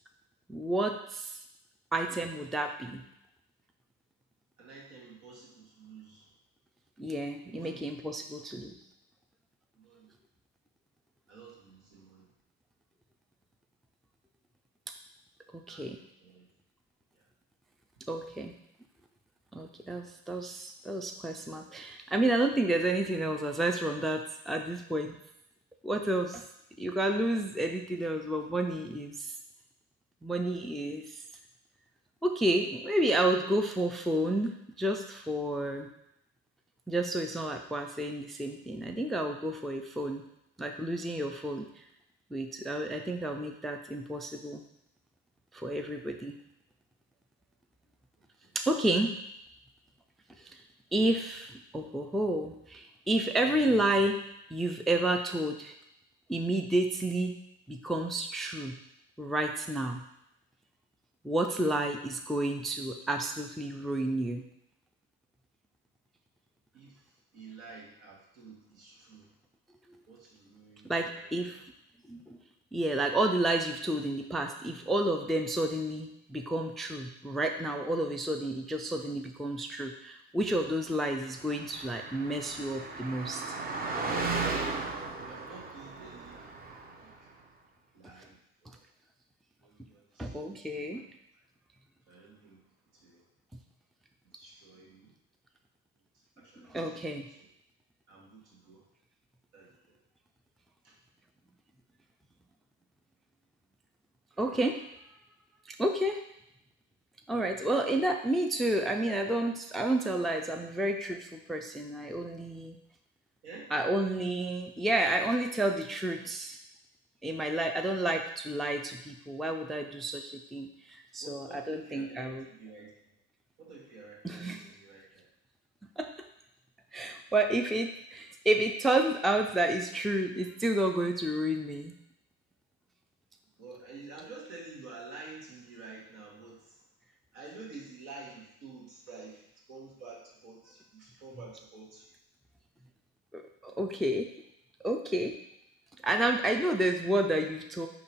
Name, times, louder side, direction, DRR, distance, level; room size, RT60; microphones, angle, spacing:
voice 1, 0.5-1.4 1.9-3.0 7.0-8.8 15.5-16.0 18.1-18.5 19.5-25.2 25.8-26.4 26.8-29.3 30.2-31.2 32.2-35.9 36.9-40.2 40.6-41.7 42.3-44.6 45.5-46.4 48.5-49.2 50.4-50.5 50.9-54.2 54.5-55.7 56.3-57.4 57.7-58.8 59.2-60.0 61.2-64.4 70.8-71.6 72.1-72.4 72.7-83.4 90.2-91.1 96.6-97.3 104.4-104.8 105.7-106.2 107.3-112.8 113.7-116.6 117.2-122.4 124.2-124.6 126.0-126.1 126.9-131.9 143.3-144.3 144.8-145.4 146.0-147.9, right 1 dB, ahead, 4 dB, 0.3 m, -30 dB
voice 2, 4.6-6.4 7.5-7.9 9.7-10.1 11.3-12.3 15.7-16.5 17.1-17.3 48.4-48.5 66.7-69.4 70.1-71.7 85.2-86.6 87.0-87.3 87.9-88.8 89.6-91.0 91.3-91.4 92.1-93.3 94.2-95.1 96.1-97.5 98.1-98.8 99.5-100.0 100.8-101.0 113.4-113.7 121.2-123.2 123.6-125.3 133.6-136.8 137.3-142.1, right 3 dB, 80° right, -3 dB, 1.5 m, -50 dB
Car passing by, 81.2-87.1, right 3 dB, 25° right, 0.7 m, -36 dB
4.0 x 2.9 x 4.2 m, 0.79 s
hypercardioid pair, 75°, 33 cm